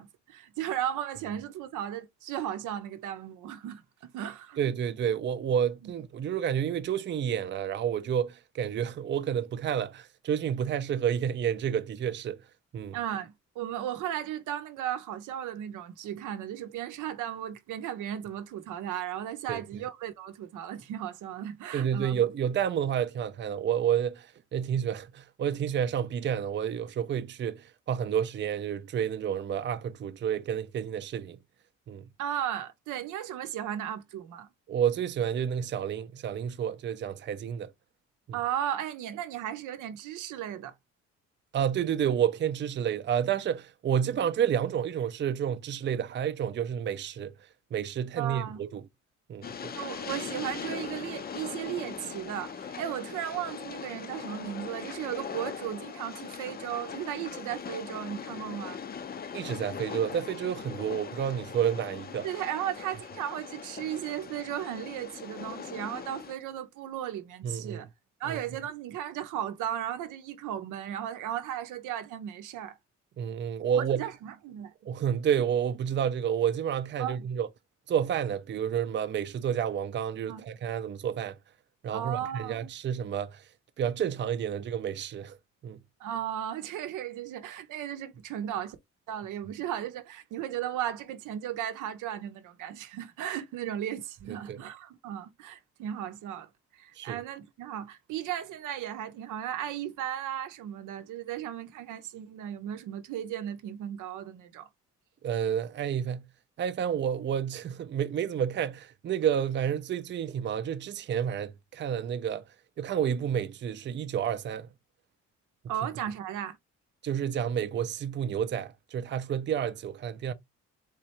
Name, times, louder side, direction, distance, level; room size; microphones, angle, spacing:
voice 1, 0.0-4.6 5.8-5.9 12.9-22.2 32.2-34.5 38.3-40.7 48.2-48.6 49.8-58.8 62.2-67.9 68.2-72.8 73.7-74.7 77.0-77.2 80.3-80.5 81.9-82.6 86.0-88.8 89.1-104.6 115.7-116.6, right 11 dB, 85° right, 0.7 m, -35 dB
voice 2, 4.6-12.4 12.7-13.0 19.5-19.6 21.7-31.4 31.9-32.0 34.7-37.7 41.5-47.3 47.7-48.8 49.3-49.7 59.3-62.3 67.4-67.8 68.3-68.4 73.2-74.0 74.9-77.5 77.9-81.4 81.8-83.4 83.8-85.4 85.6-85.8 94.3-94.6 97.0-97.2 105.2-106.3 106.6-112.4 112.8-114.7 117.0-120.3, right 9 dB, 40° right, 0.5 m, -30 dB
Train, 49.4-66.3, left 6 dB, 30° left, 0.5 m, -40 dB
3.6 x 3.1 x 2.9 m
cardioid pair, 90°, 30 cm